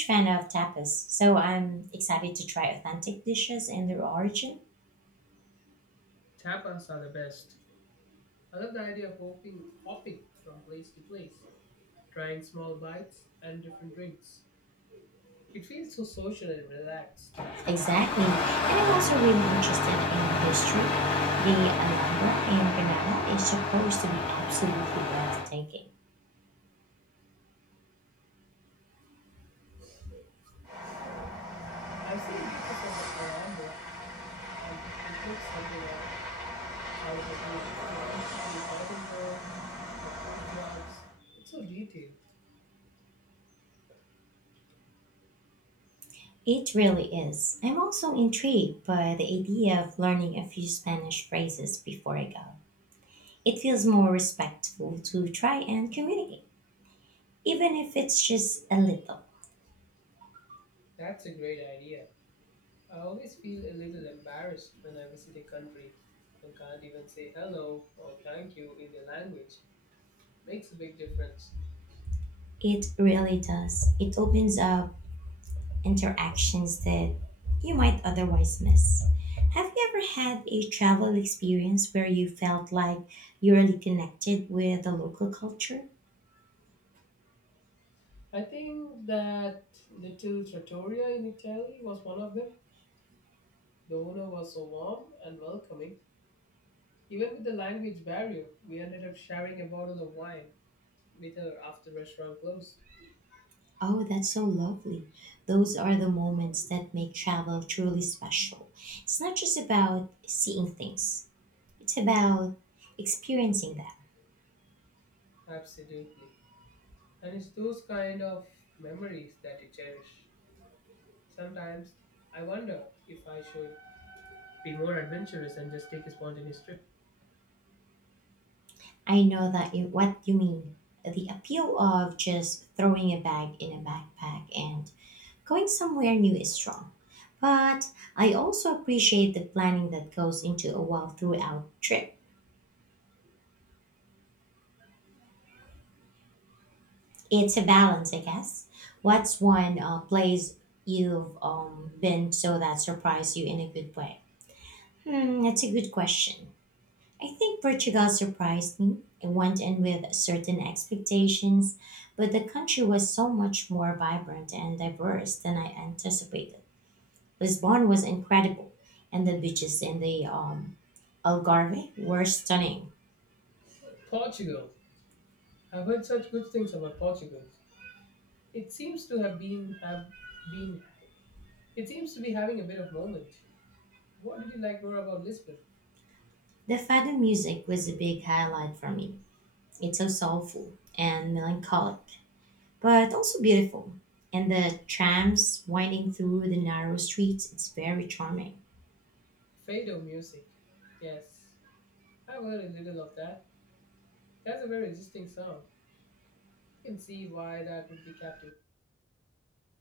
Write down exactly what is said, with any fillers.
Fan of tapas, so I'm excited to try authentic dishes and their origin. Tapas are the best. I love the idea of hopping, hopping from place to place, trying small bites and different drinks. It feels so social and relaxed. Exactly. And I'm also really interested in history. The Alhambra in Granada is supposed to be absolutely breathtaking. I've seen pictures of the Alhambra and it looks something out, out of a movie. The Edinburgh, the courtyards, it's so detailed. It really is. I'm also intrigued by the idea of learning a few Spanish phrases before I go. It feels more respectful to try and communicate, even if it's just a little. That's a great idea. I always feel a little embarrassed when I visit a country and can't even say hello or thank you in their language. Makes a big difference. It really does. It opens up interactions that you might otherwise miss. Have you ever had a travel experience where you felt like you really connected with the local culture? I think that Little Trattoria in Italy was one of them. The owner was so warm and welcoming. Even with the language barrier, we ended up sharing a bottle of wine with her after the restaurant closed. Oh, that's so lovely. Those are the moments that make travel truly special. It's not just about seeing things, it's about experiencing them. Absolutely. And it's those kind of memories that you cherish. Sometimes I wonder if I should be more adventurous and just take a spontaneous trip. I know that you, what you mean. The appeal of just throwing a bag in a backpack and going somewhere new is strong. But I also appreciate the planning that goes into a well throughout trip. It's a balance, I guess. What's one uh, place you've um, been so that surprised you in a good way? Hmm, that's a good question. I think Portugal surprised me. I went in with certain expectations, but the country was so much more vibrant and diverse than I anticipated. Lisbon was incredible, and the beaches in the um, Algarve were stunning. Portugal. I've heard such good things about Portugal. It seems to have been have been it seems to be having a bit of moment. What did you like more about Lisbon? The fado music was a big highlight for me. It's so soulful and melancholic, but also beautiful. And the trams winding through the narrow streets, it's very charming. Fado music. Yes. I've heard a little of that. That's a very distinct sound. You can see why that would be captive.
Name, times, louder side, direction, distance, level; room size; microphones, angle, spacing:
voice 1, 0.0-4.6 14.9-15.0 17.7-25.8 29.8-30.2 30.7-31.3 46.1-52.5 53.5-54.5 54.8-56.2 57.4-59.0 72.6-74.9 75.8-77.1 77.6-85.8 103.8-110.0 110.3-111.2 111.9-112.5 113.0-113.9 128.8-130.7 131.0-136.9 137.1-142.0 147.3-148.5 148.7-150.5 150.9-154.1 154.6-156.5 157.2-166.4 167.4-168.7 169.1-170.7 171.2-172.9 173.8-174.0 177.8-177.9 180.5-180.6 186.7-189.2 189.8-190.6 190.9-192.2 192.8-193.9 194.3-198.5, right 2 dB, 45° right, 0.5 m, -27 dB
voice 2, 6.4-7.5 8.5-11.4 12.1-14.4 15.2-17.3 32.0-33.8 34.6-36.1 37.0-39.4 39.9-42.2 61.0-62.1 62.9-65.9 66.4-69.6 70.4-71.5 86.3-86.5 88.3-92.5 93.9-96.0 97.1-100.5 101.1-102.7 103.3-103.4 115.5-116.3 117.2-118.5 118.8-120.2 121.4-121.9 122.3-126.7 174.1-174.7 175.7-177.5 178.5-180.1 180.4-181.1 181.8-183.3 184.2-185.6 199.7-200.4 201.0-201.3 202.3-203.4 204.4-205.6 206.8-208.5, left 1 dB, 60° left, 0.8 m, -38 dB
Engine starting, 17.4-25.5, left 3 dB, 30° left, 0.7 m, -29 dB
Train, 30.6-41.1, left 1 dB, 15° right, 0.8 m, -39 dB
3.0 x 2.3 x 2.5 m
head